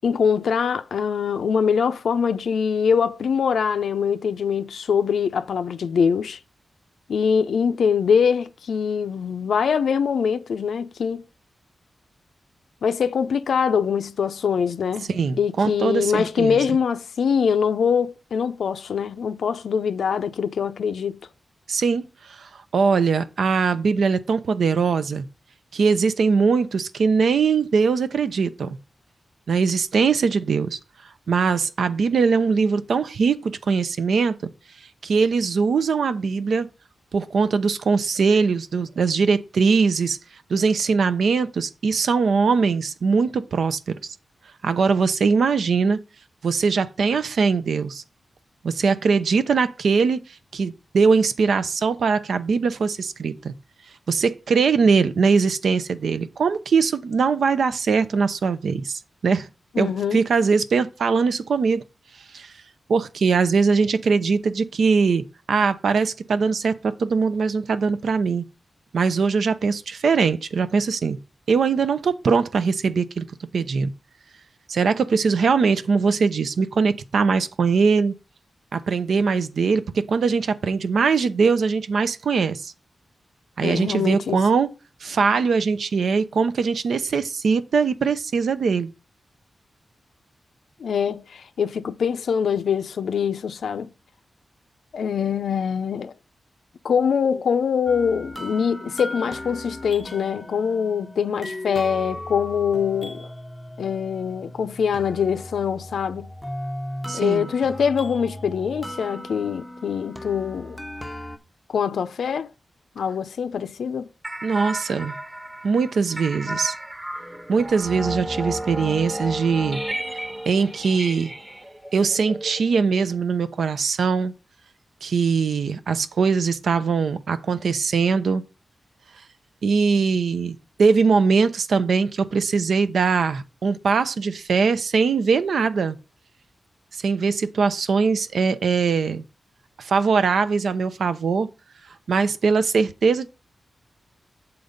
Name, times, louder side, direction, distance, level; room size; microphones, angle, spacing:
voice 1, 0.0-6.4 7.1-11.2 12.8-15.1 15.4-21.2 59.7-60.2 83.6-84.4 90.8-93.9 94.9-96.1 96.8-103.3 103.8-106.3 107.1-110.8 111.7-112.5 113.0-114.1, left 6 dB, 85° left, 0.5 m, -23 dB
voice 2, 15.1-16.6 21.7-22.0 22.4-25.3 25.7-28.8 29.5-30.8 31.3-34.4 35.0-36.7 37.1-40.2 40.5-44.1 44.6-46.0 46.4-48.0 48.6-50.2 50.5-53.5 54.1-59.5 59.8-61.8 62.3-62.5 62.9-68.4 68.9-71.2 71.5-73.2 73.5-73.9 74.7-78.1 78.7-82.7 83.6-84.7 85.0-88.9 107.1-107.4 114.4-115.1 115.6-116.7 117.5-119.8 120.5-121.3 121.9-124.3 125.0-128.4 129.6-136.0 137.0-139.2 139.8-141.5 142.1-143.3, right 5 dB, 75° right, 0.6 m, -21 dB
sound 1, 97.9-111.4, left 1 dB, 5° left, 0.6 m, -36 dB
sound 2, 114.2-123.1, right 1 dB, 20° right, 1.2 m, -33 dB
7.0 x 4.0 x 5.1 m
wide cardioid pair, 95°, 0 cm